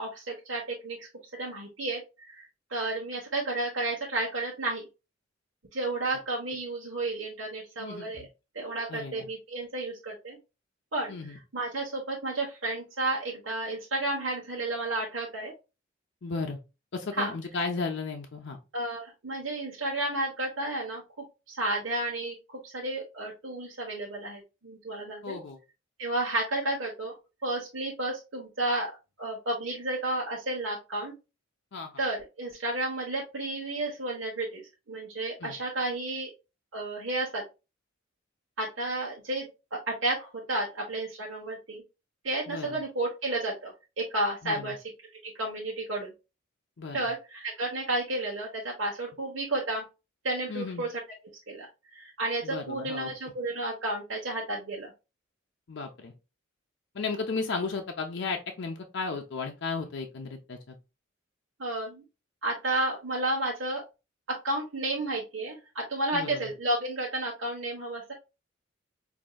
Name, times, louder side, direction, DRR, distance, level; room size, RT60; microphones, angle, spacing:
voice 1, 0.0-4.8 5.7-8.2 8.5-10.4 10.9-15.5 17.2-17.3 18.7-21.0 21.5-25.4 26.0-27.2 27.4-28.9 29.2-31.1 32.0-34.6 34.9-36.3 36.7-37.4 38.6-41.8 42.2-44.8 45.2-46.1 46.9-49.8 50.2-50.9 51.5-54.9 61.6-62.0 62.4-63.8 64.3-68.1, right 2 dB, 65° right, -3 dB, 1.0 m, -32 dB
voice 2, 7.8-8.3 8.9-9.3 11.1-11.4 16.2-16.6 16.9-18.6 25.2-25.6 31.7-31.9 35.4-35.5 42.5-42.8 44.4-44.7 46.8-47.1 50.5-50.8 52.4-53.1 55.7-56.1 56.9-60.8 66.1-66.4, left 4 dB, 60° left, 2 dB, 0.6 m, -34 dB
5.2 x 2.6 x 2.2 m, 0.27 s
head